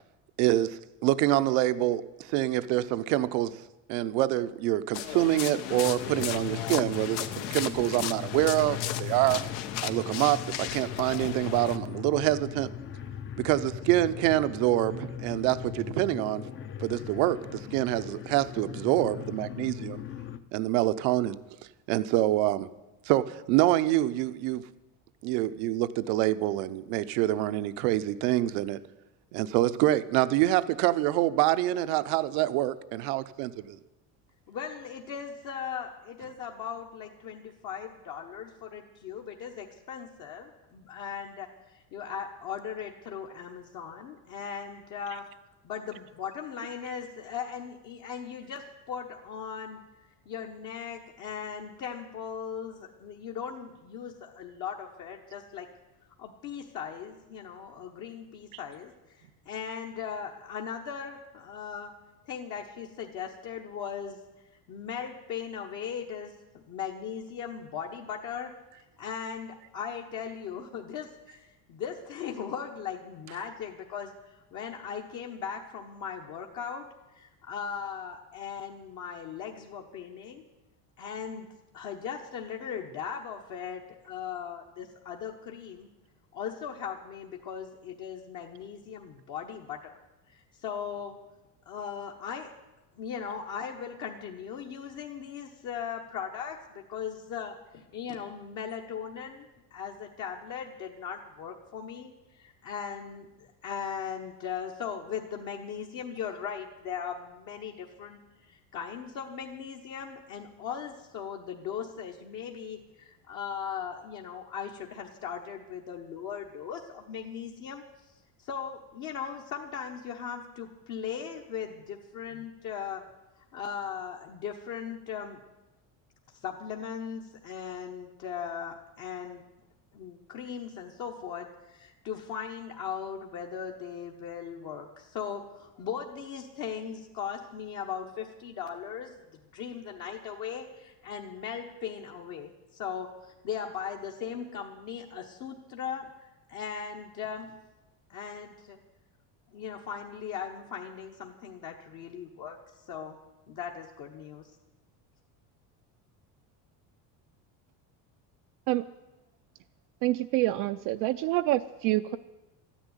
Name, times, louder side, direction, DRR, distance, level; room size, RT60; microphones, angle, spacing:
voice 1, 0.4-3.5 3.9-9.4 9.8-12.7 13.4-16.4 16.8-20.0 20.5-21.4 21.9-22.7 23.1-24.6 25.2-28.8 29.3-33.8, right 15 dB, 80° right, 13 dB, 0.8 m, -26 dB
sound 1, 4.9-11.8, left 12 dB, 80° left, 1.2 m, -36 dB
sound 2, 5.6-20.4, left 10 dB, 30° left, 0.6 m, -39 dB
voice 2, 34.5-45.2 45.6-49.8 50.3-55.7 56.2-61.9 62.3-64.2 64.7-76.9 77.1-80.4 81.0-81.5 81.7-85.9 86.3-90.0 90.3-91.2 91.7-92.5 93.0-99.5 99.7-118.1 118.4-123.0 123.5-125.4 126.3-129.4 129.9-139.1 139.5-147.6 148.1-148.8 149.5-152.6 152.9-153.2 153.5-154.5, left 7 dB, 50° left, 1 dB, 1.3 m, -38 dB
voice 3, 160.0-162.2, right 17 dB, 55° right, 8 dB, 0.5 m, -27 dB
13.0 x 10.5 x 9.8 m, 1.0 s
cardioid pair, 165°, 39 cm